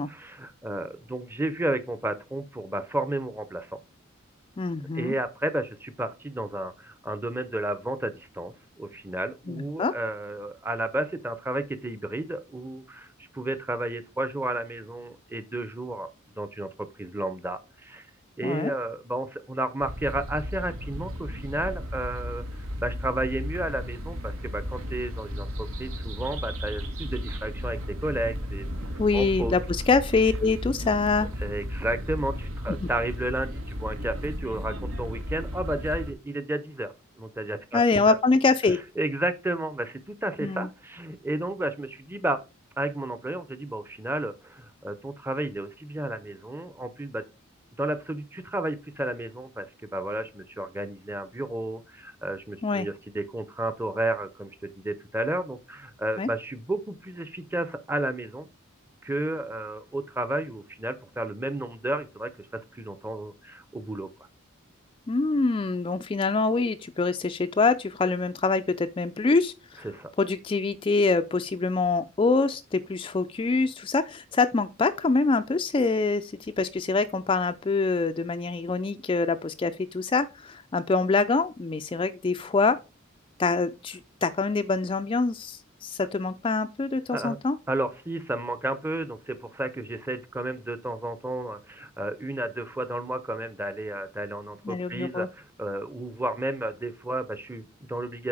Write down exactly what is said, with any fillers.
Euh, donc j'ai vu avec mon patron pour bah, former mon remplaçant. Mmh. Et après, bah, je suis parti dans un, un domaine de la vente à distance, au final, où euh, à la base, c'était un travail qui était hybride, où je pouvais travailler trois jours à la maison et deux jours dans une entreprise lambda. Et ouais. euh, bah, on, on a remarqué ra- assez rapidement qu'au final, euh, bah, je travaillais mieux à la maison parce que bah, quand tu es dans une entreprise, souvent, bah, tu as plus de distractions avec tes collègues. C'est Oui, la pause café et tout ça. Exactement, tu arrives le lundi, tu bois un café, tu racontes ton week-end, ah bah déjà il est, il est déjà dix heures, donc tu as déjà fait un Allez, on va prendre le café. Exactement, bah, c'est tout à fait ça. Mmh. Et donc bah, je me suis dit, bah, avec mon employeur, on s'est dit, bah, au final, euh, ton travail il est aussi bien à la maison. En plus, bah, dans l'absolu, tu travailles plus à la maison parce que bah, voilà, je me suis organisé un bureau, euh, je me suis mis Ouais, aussi des contraintes horaires, euh, comme je te disais tout à l'heure. Donc euh, ouais. bah, je suis beaucoup plus efficace à la maison que euh, au travail où au final, pour faire le même nombre d'heures, il faudrait que je fasse plus longtemps au, au boulot, quoi. Hmm, donc finalement, oui, tu peux rester chez toi, tu feras le même travail, peut-être même plus. C'est ça. Productivité euh, possiblement en hausse, t'es plus focus, tout ça. Ça te manque pas quand même un peu ces, ces types, parce que c'est vrai qu'on parle un peu euh, de manière ironique, euh, la pause café, tout ça, un peu en blaguant, mais c'est vrai que des fois, t'as, tu as quand même des bonnes ambiances. Ça te manque pas un peu de temps en Euh, temps? Alors si, ça me manque un peu, donc c'est pour ça que j'essaie de- quand même de temps en temps, euh, une à deux fois dans le mois quand même, d'aller euh, d'aller en D'aller au entreprise, bureau. euh, ou voire même euh, des fois, bah, je suis dans l'obligation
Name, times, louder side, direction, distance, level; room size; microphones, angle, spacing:
voice 1, 0.1-3.8 4.9-13.1 13.3-16.1 16.4-18.1 18.4-22.4 22.8-28.7 29.1-29.6 31.4-38.2 39.0-42.4 42.8-47.2 47.8-58.5 59.0-64.1 69.8-70.1 87.1-87.4 87.7-98.3, right 1 dB, 10° right, 0.6 m, -32 dB
voice 2, 4.6-5.1 9.5-9.9 18.4-18.7 29.0-31.3 37.7-38.8 40.4-40.7 52.6-52.9 56.2-56.3 65.1-69.9 70.2-82.8 83.4-87.6 94.6-95.3, left 3 dB, 25° left, 0.3 m, -25 dB
sound 1, 19.8-36.1, equal, 80° right, 1.6 m, -34 dB
8.5 x 4.7 x 4.8 m
head